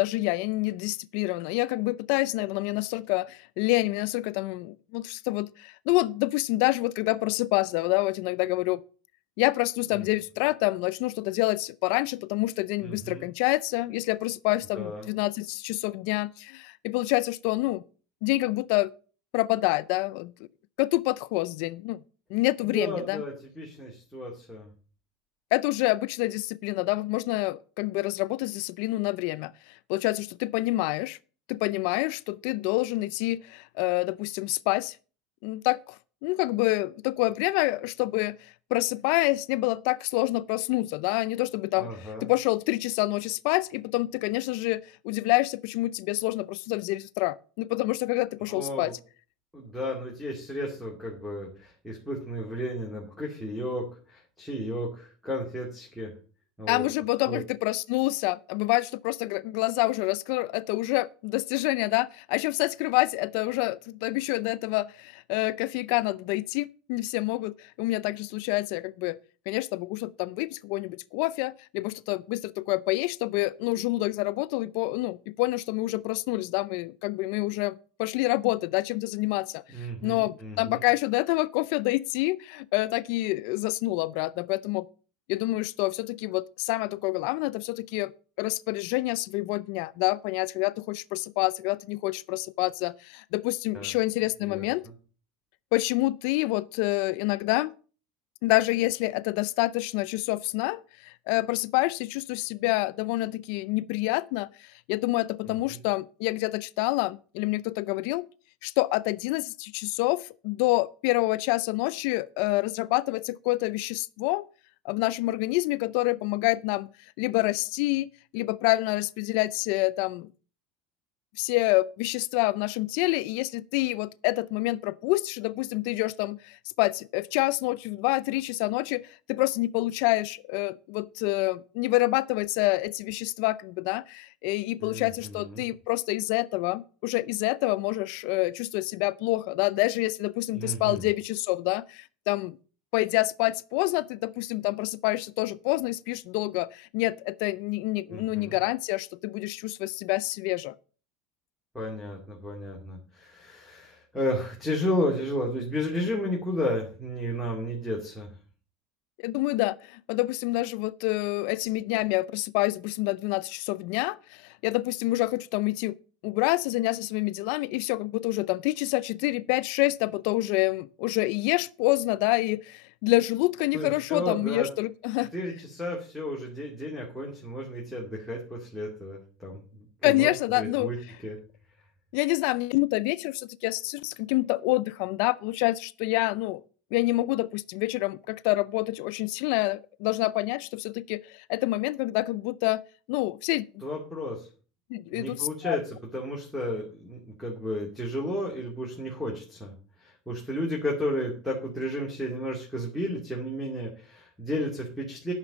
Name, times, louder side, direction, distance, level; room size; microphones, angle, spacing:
voice 1, 0.0-8.8 9.4-17.8 18.2-18.9 19.3-20.3 20.8-22.0 22.3-23.2 25.5-31.2 31.5-35.0 35.4-49.0 56.7-69.2 69.5-84.9 85.3-88.1 88.4-94.8 95.7-97.7 98.4-108.2 108.6-114.5 114.8-116.9 117.2-120.3 121.4-142.6 142.9-150.7 159.2-166.0 166.2-175.3 180.0-180.9 182.1-186.6 186.9-192.8 193.1-193.6 194.9-195.8, left 20 dB, 65° left, 0.4 m, -27 dB
voice 2, 12.8-13.3 14.7-15.1 22.7-24.7 41.7-42.3 48.5-48.9 49.5-56.1 56.6-56.8 57.2-57.4 79.7-80.8 93.7-93.9 94.4-94.9 105.4-105.8 134.8-135.7 140.5-141.1 148.1-148.6 151.7-158.3 173.7-174.7 175.3-181.0 181.2-181.4 193.8-194.5 195.1-195.8 196.1-199.7 200.0-205.3, left 1 dB, ahead, 2.4 m, -33 dB
9.7 x 5.9 x 7.2 m
supercardioid pair, 150°, 0 cm